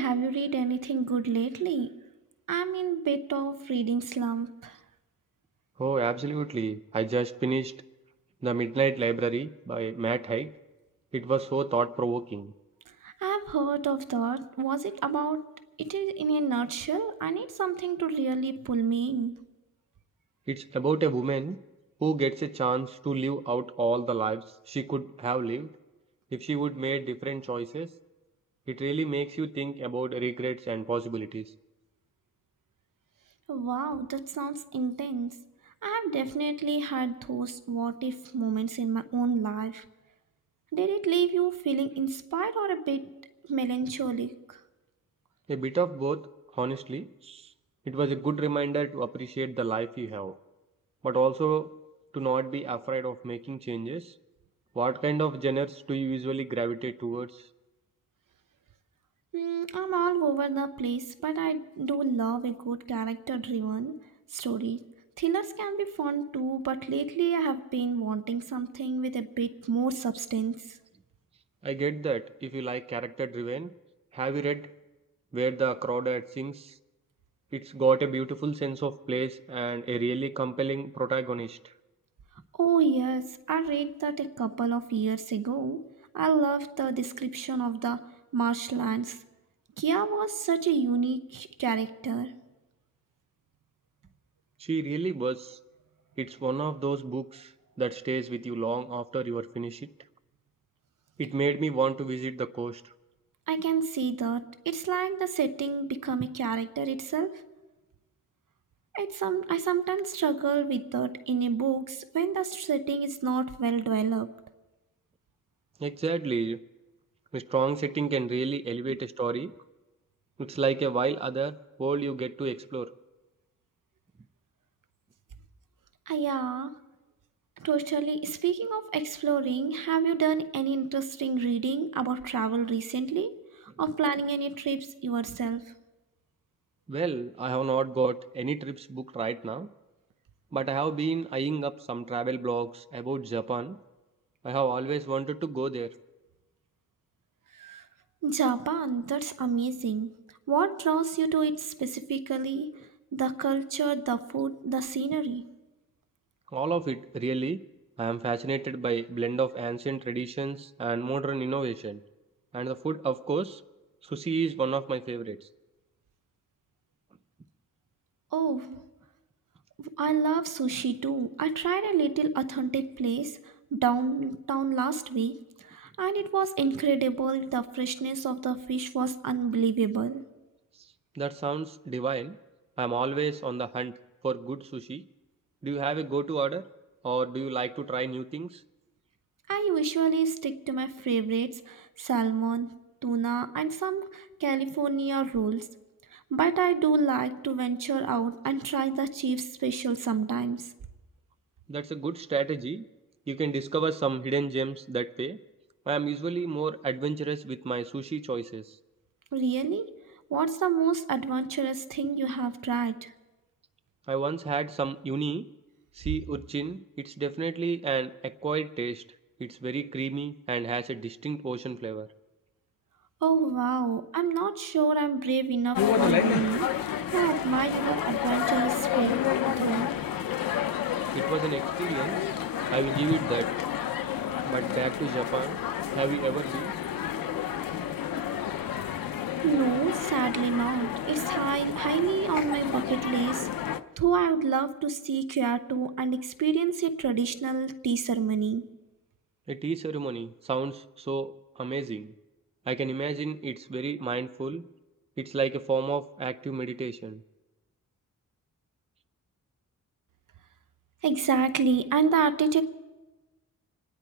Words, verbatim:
Have you read anything good lately? I'm in bit of reading slump. Oh, absolutely. I just finished The Midnight Library by Matt Haig. It was so thought provoking. I've heard of that. Was it about it is in a nutshell? I need something to really pull me in. It's about a woman who gets a chance to live out all the lives she could have lived if she would made different choices. It really makes you think about regrets and possibilities. Wow, that sounds intense. I have definitely had those what if moments in my own life. Did it leave you feeling inspired or a bit melancholic? A bit of both, honestly. It was a good reminder to appreciate the life you have, but also to not be afraid of making changes. What kind of genres do you usually gravitate towards? Hmm, I'm all over the place, but I do love a good character driven story. Thrillers can be fun too, but lately I have been wanting something with a bit more substance. I get that if you like character driven. Have you read Where the Crawdad Sings? It's got a beautiful sense of place and a really compelling protagonist. Oh, yes, I read that a couple of years ago. I loved the description of the marshlands. Kia was such a unique character. She really was. It's one of those books that stays with you long after you are finished it. It made me want to visit the coast. I can see that. It's like the setting become a character itself. It's some, I sometimes struggle with that in a books when the setting is not well developed. Exactly. A strong setting can really elevate a story. It's like a wild other world you get to explore. Ah, yeah, totally. Speaking of exploring, have you done any interesting reading about travel recently or planning any trips yourself? Well, I have not got any trips booked right now, but I have been eyeing up some travel blogs about Japan. I have always wanted to go there. Japan, that's amazing. What draws you to it specifically? The culture, the food, the scenery. All of it, really. I am fascinated by blend of ancient traditions and modern innovation. And the food, of course, sushi is one of my favorites. Oh, I love sushi too. I tried a little authentic place downtown last week and it was incredible. The freshness of the fish was unbelievable. That sounds divine. I am always on the hunt for good sushi. Do you have a go to order or do you like to try new things? I usually stick to my favorites salmon, tuna, and some California rolls. But I do like to venture out and try the chief's special sometimes. That's a good strategy. You can discover some hidden gems that way. I am usually more adventurous with my sushi choices. Really? What's the most adventurous thing you have tried? I once had some uni sea urchin. It's definitely an acquired taste. It's very creamy and has a distinct ocean flavor. Oh wow, I'm not sure I'm brave enough for uni. I admire your adventurous spirit though. It was an experience. I will give it that. But back to Japan. Have you ever been? No, sadly not. It's high, highly on my bucket list. Though I would love to see Kyoto and experience a traditional tea ceremony. A tea ceremony sounds so amazing. I can imagine it's very mindful. It's like a form of active meditation. Exactly, and the architect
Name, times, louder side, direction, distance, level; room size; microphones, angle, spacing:
voice 1, 0.0-1.9 2.5-4.8 13.0-15.4 15.8-19.3 33.5-35.3 35.8-39.8 40.7-43.0 43.5-44.6 59.3-64.0 64.3-64.8 65.2-70.5 82.6-85.8 86.1-88.0 88.3-89.2 89.8-92.3 103.5-107.4 108.9-114.3 118.9-119.0 126.1-126.7 127.6-133.3 133.8-135.6 147.6-147.8 148.2-150.1 150.5-152.7 153.1-155.4 168.3-168.8 169.8-173.3 173.7-175.3 175.7-180.2 189.5-192.7 193.0-195.6 196.1-200.6 209.3-209.9 210.3-213.1 223.2-229.2 229.5-229.9 239.4-243.5 244.0-248.6 261.0-262.6, right 6 dB, 70° right, 0.9 m, -28 dB
voice 2, 5.8-7.8 8.4-10.5 11.1-12.5 20.5-21.6 22.0-25.7 26.3-27.9 28.7-31.4 45.5-46.2 46.5-47.5 47.9-50.3 51.0-51.7 52.1-54.1 54.8-57.5 71.6-73.7 74.1-74.7 75.3-76.7 77.5-81.7 94.6-95.6 96.2-97.5 97.8-99.9 101.2-102.9 115.8-116.6 117.3-119.5 120.4-122.9 136.9-139.7 140.5-143.8 144.4-145.9 156.5-157.6 158.0-162.0 162.5-163.6 164.0-165.4 181.1-182.4 182.8-183.9 184.2-185.0 185.6-186.6 187.0-188.6 201.7-202.8 203.3-205.4 205.9-208.8 214.1-215.5 215.9-219.0 219.4-222.1 231.1-232.3 232.7-233.5 234.4-235.6 235.9-236.7 249.5-252.1 252.7-254.7 255.2-257.2, right 4 dB, 20° right, 0.5 m, -30 dB
sound 1, 225.7-243.8, left 10 dB, 90° left, 0.7 m, -30 dB
26.5 x 10.0 x 4.6 m
cardioid pair, 75°, 33 cm